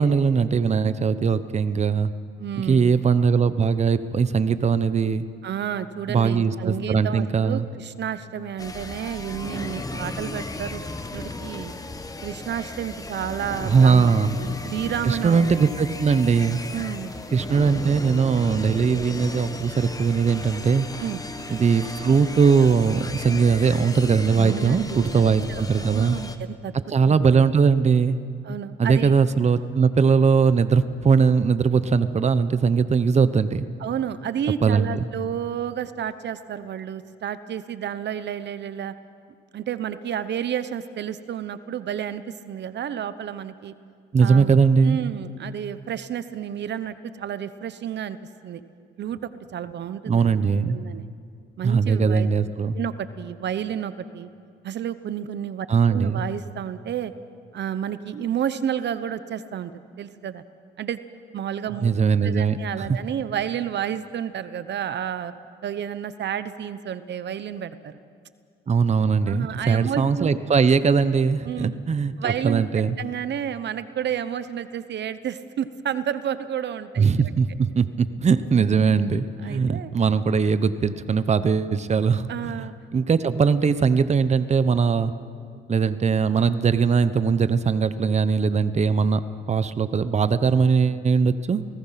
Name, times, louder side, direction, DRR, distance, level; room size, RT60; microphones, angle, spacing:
voice 1, 0.0-2.1 2.6-5.2 6.1-7.7 13.6-14.3 15.0-16.6 17.3-20.9 21.5-26.2 26.9-28.2 28.8-33.7 34.6-34.9 44.1-45.0 50.1-50.8 51.6-52.7 55.7-56.2 61.8-63.0 68.7-72.9 77.0-82.5 82.9-85.1 85.7-89.2 89.5-91.6, right 5 dB, 35° right, 13 dB, 0.9 m, -20 dB
voice 2, 2.4-2.9 5.4-10.8 11.1-11.7 12.2-14.1 14.3-15.7 16.7-17.1 21.0-21.2 24.3-25.1 25.5-26.7 27.0-27.3 28.4-29.1 33.8-38.9 39.5-43.7 44.2-44.6 44.8-48.2 48.4-48.6 49.0-50.4 50.7-51.1 51.6-52.3 52.7-54.3 54.6-57.1 57.5-59.7 60.0-60.4 60.8-61.0 61.3-61.9 62.2-65.3 65.6-68.0 69.3-70.4 71.4-71.8 72.2-72.6 73.0-77.1 78.4-78.6 79.4-79.9 82.3-82.7, right 9 dB, 60° right, 13 dB, 0.9 m, -31 dB
sound 1, 8.6-26.4, left 2 dB, 20° left, 1.5 m, -35 dB
29.5 x 19.0 x 5.8 m, 2.2 s
cardioid pair, 90°, 20 cm